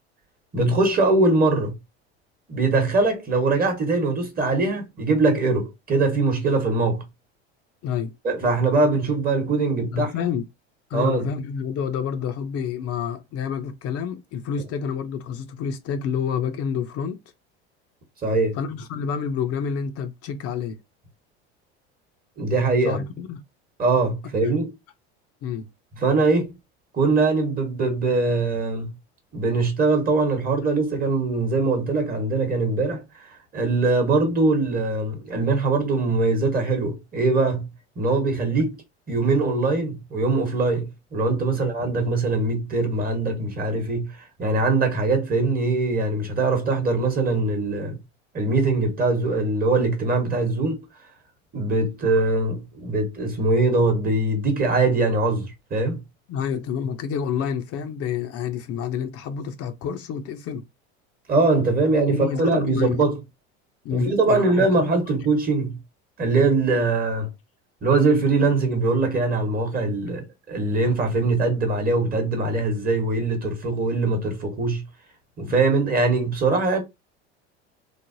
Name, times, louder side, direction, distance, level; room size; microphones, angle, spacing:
voice 1, 0.5-1.7 2.5-7.0 8.2-10.1 10.9-11.3 18.2-18.6 22.4-23.1 23.8-24.7 25.9-26.5 26.9-28.9 29.3-37.7 38.0-38.8 39.1-44.1 44.4-48.0 48.3-50.8 51.5-56.0 61.3-63.2 63.9-65.8 66.2-67.3 67.8-74.8 75.4-76.8, right 3 dB, 25° right, 1.0 m, -22 dB
voice 2, 7.8-8.1 9.9-10.4 10.9-17.2 18.5-20.8 22.8-23.4 25.4-25.7 56.3-60.6 62.1-63.0 63.8-64.8 75.5-75.6, left 7 dB, 45° left, 0.5 m, -28 dB
3.2 x 2.0 x 2.5 m
hypercardioid pair, 85°, 33 cm